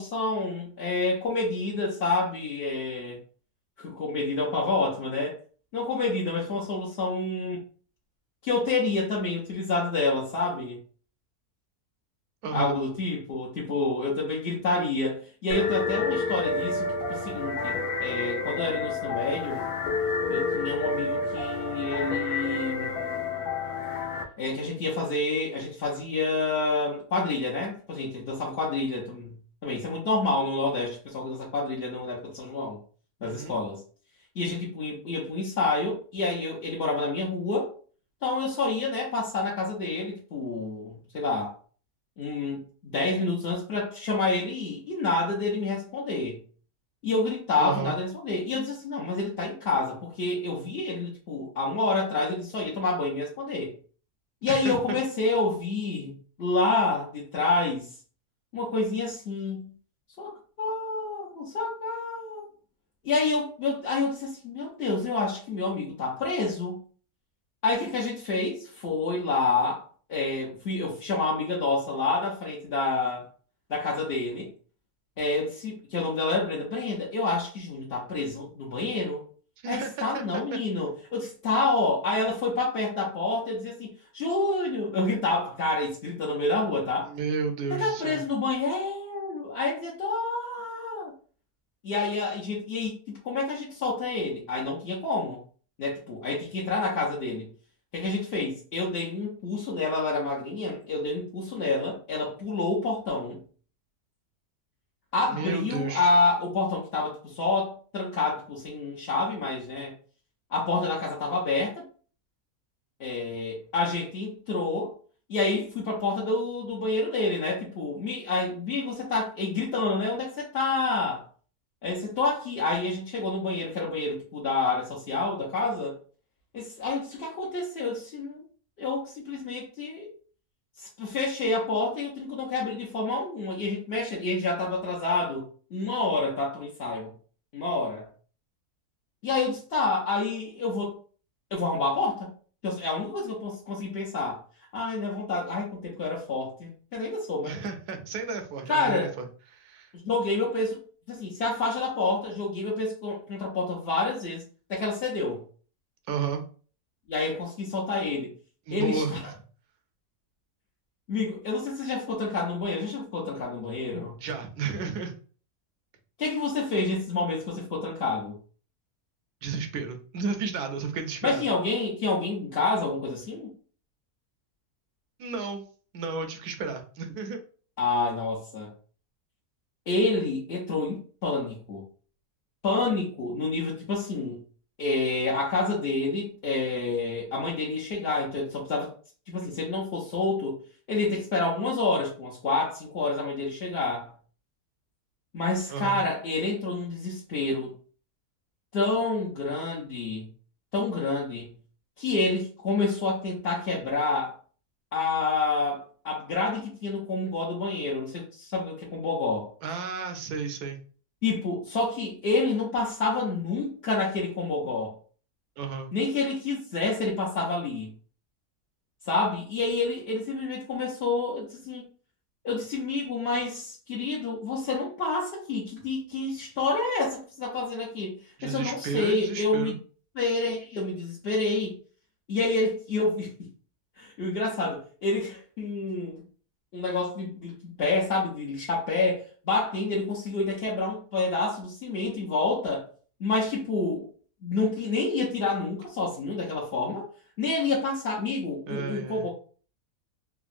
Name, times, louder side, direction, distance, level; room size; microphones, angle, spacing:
voice 1, 0.0-3.2 3.8-5.4 5.7-7.6 8.4-10.8 12.5-19.7 20.3-22.9 24.4-29.4 29.6-32.8 33.2-33.8 34.4-37.7 38.2-41.6 42.2-46.4 47.0-53.7 54.4-56.1 56.4-57.9 58.5-59.7 60.2-62.5 63.0-66.8 67.6-69.8 70.1-73.3 73.7-74.5 75.2-79.2 79.7-87.1 87.7-91.1 91.8-95.4 95.8-97.5 97.9-103.4 105.1-109.9 110.5-111.9 113.0-114.9 115.3-121.2 121.8-126.0 126.5-128.4 128.8-130.1 130.8-135.4 135.7-137.1 137.5-138.1 139.2-141.0 141.5-142.3 142.6-144.4 144.7-147.6 148.7-149.1 150.0-150.8 151.1-154.4 154.7-155.4 157.1-158.3 158.7-159.2 161.1-164.2 166.2-168.4 171.2-173.5 177.8-178.7 179.9-181.8 182.6-184.4 184.8-188.9 189.3-190.6 190.9-194.1 195.3-197.8 198.7-200.3 200.7-201.5 202.0-204.3 204.9-209.5 211.2-215.0 215.9-217.9 219.1-221.9 222.4-229.8 230.2-231.7 232.3-233.5 234.0-236.2 236.7-242.9 243.2-244.1 244.4-247.1 247.4-249.3, left 3 dB, 55° left, 0.7 m, -28 dB
voice 2, 12.4-12.7 33.2-33.6 47.6-47.9 54.4-55.0 79.6-80.2 80.5-80.6 87.1-88.2 105.3-106.1 147.4-149.9 156.1-156.4 158.7-159.4 164.2-165.1 169.4-171.5 175.2-175.6 175.9-177.4 195.7-196.0 209.6-210.8 215.6-215.9 228.4-229.7 248.7-249.3, right 5 dB, 80° right, 1.1 m, -32 dB
sound 1, 15.5-24.2, left 4 dB, 80° left, 1.1 m, -29 dB
3.4 x 2.0 x 2.4 m
omnidirectional pair, 1.6 m